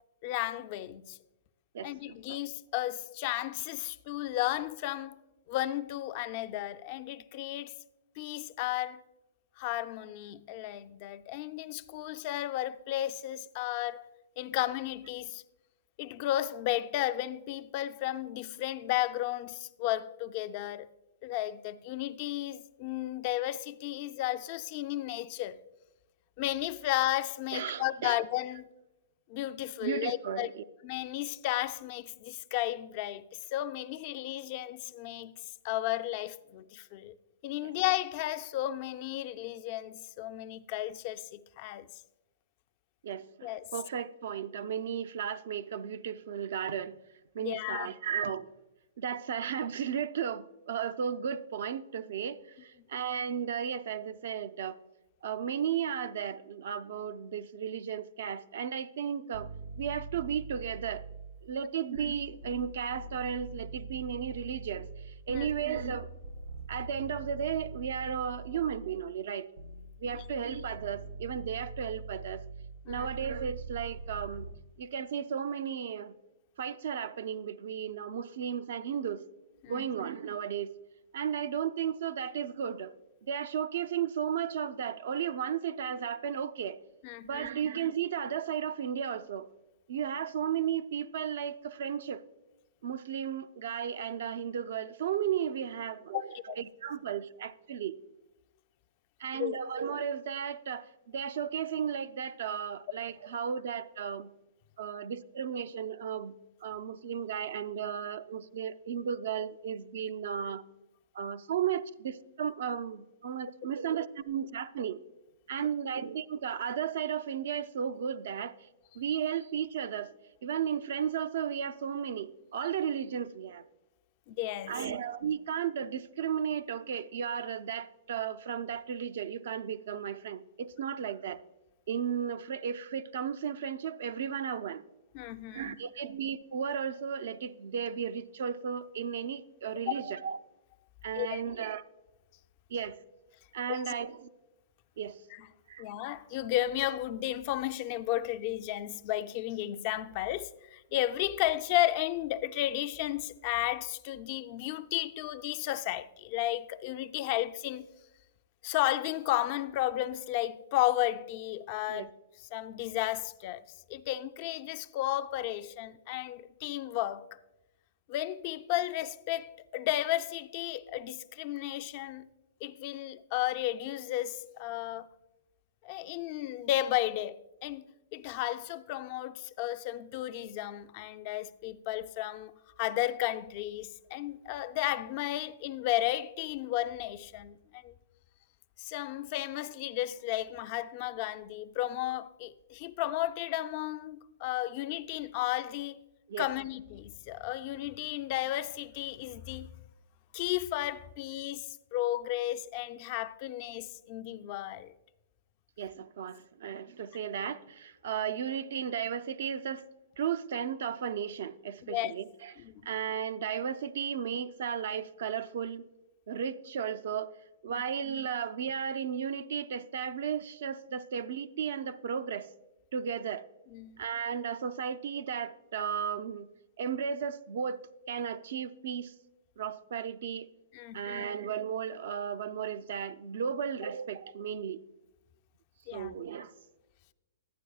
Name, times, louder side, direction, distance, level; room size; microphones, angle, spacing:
voice 1, 0.2-1.2 1.8-5.2 5.5-7.7 8.2-9.0 9.6-14.1 14.4-15.4 16.0-20.9 21.2-25.6 26.4-28.7 29.3-30.5 30.8-33.2 33.5-35.3 35.6-37.2 37.4-41.9 43.4-43.7 47.4-47.9 65.3-65.5 72.9-73.1 79.6-79.8 87.0-87.5 96.1-96.6 99.3-99.6 124.3-124.7 135.1-135.8 141.2-141.4 143.7-143.8 145.3-145.4 145.8-157.9 158.6-162.1 162.5-163.6 163.9-167.2 168.1-172.3 172.6-175.1 175.8-177.9 178.1-182.5 182.8-187.9 188.8-196.0 196.4-199.7 200.3-204.9 211.8-212.1 212.6-212.7 223.7-224.0 230.7-231.2 235.9-236.1, left 14 dB, 45° left, 0.4 m, -33 dB
voice 2, 27.5-28.2 29.8-30.6 37.6-37.7 43.0-47.0 47.3-48.5 49.0-54.8 55.2-59.5 59.8-61.0 61.4-66.1 66.7-69.5 70.0-72.5 72.9-74.5 74.8-76.2 76.6-79.3 79.7-80.7 81.1-82.9 83.2-86.8 87.2-89.5 89.9-92.2 92.8-98.0 99.2-104.3 104.8-110.6 111.1-115.0 115.5-118.7 118.9-120.1 120.4-123.6 124.7-131.4 131.9-134.8 135.5-140.4 141.0-141.8 142.7-143.0 143.5-144.3 145.0-145.2 145.7-145.8 161.9-162.1 196.3-196.5 205.8-209.8 210.2-215.9 216.3-217.3 217.6-222.5 222.9-223.5 224.0-226.5 226.8-227.8 228.1-229.1 229.6-230.5 230.9-234.8 235.9-236.5, right 8 dB, 65° right, 0.4 m, -34 dB
sound 1, 59.3-61.5 61.9-69.1 69.6-74.6, right 3 dB, 85° right, 0.9 m, -43 dB
12.0 x 9.1 x 2.3 m
hypercardioid pair, 115°, 0 cm